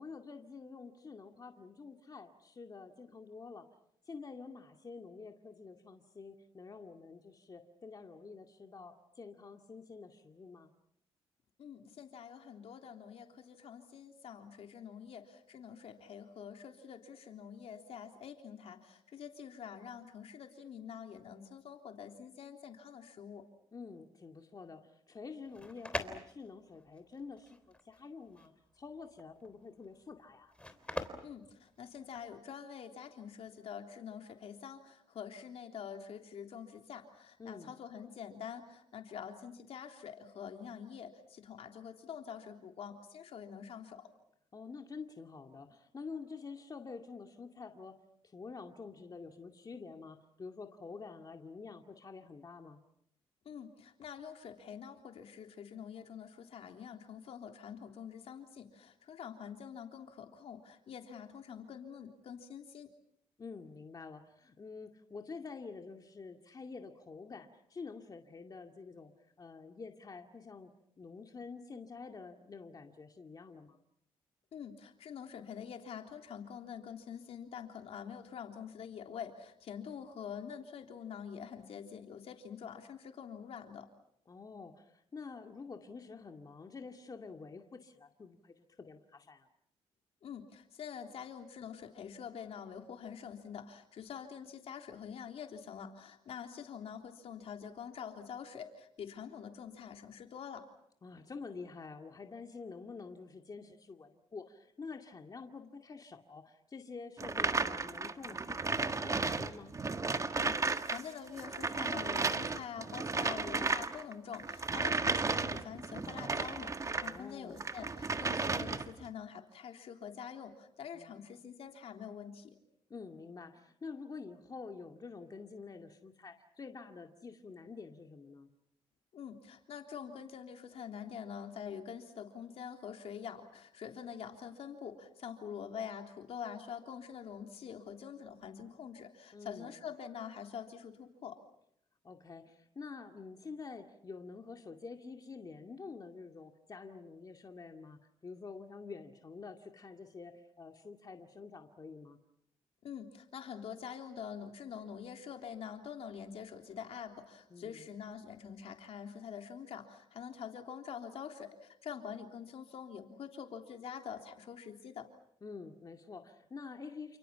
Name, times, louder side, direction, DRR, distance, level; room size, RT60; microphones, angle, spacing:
voice 1, 0.0-3.7 4.1-10.7 23.7-30.5 37.4-37.7 44.5-48.0 48.2-52.8 63.4-69.1 69.4-70.7 71.0-73.8 84.3-89.5 101.0-109.7 117.0-117.7 120.9-121.3 122.9-128.5 139.3-139.8 142.0-152.2 157.5-157.9 165.4-167.2, left 4 dB, 35° left, 4 dB, 2.3 m, -48 dB
voice 2, 11.6-23.5 31.2-44.1 53.5-62.9 74.5-83.9 90.2-100.7 110.4-122.6 129.1-141.4 152.8-165.1, left 7 dB, 65° left, 4 dB, 3.5 m, -46 dB
sound 1, 25.3-32.4, left 1 dB, 10° left, 3.6 m, -44 dB
sound 2, 107.2-111.0 111.3-117.2 117.6-119.0, right 3 dB, 30° right, 1.7 m, -34 dB
29.5 x 28.5 x 5.8 m, 0.74 s
cardioid pair, 80°, 11 cm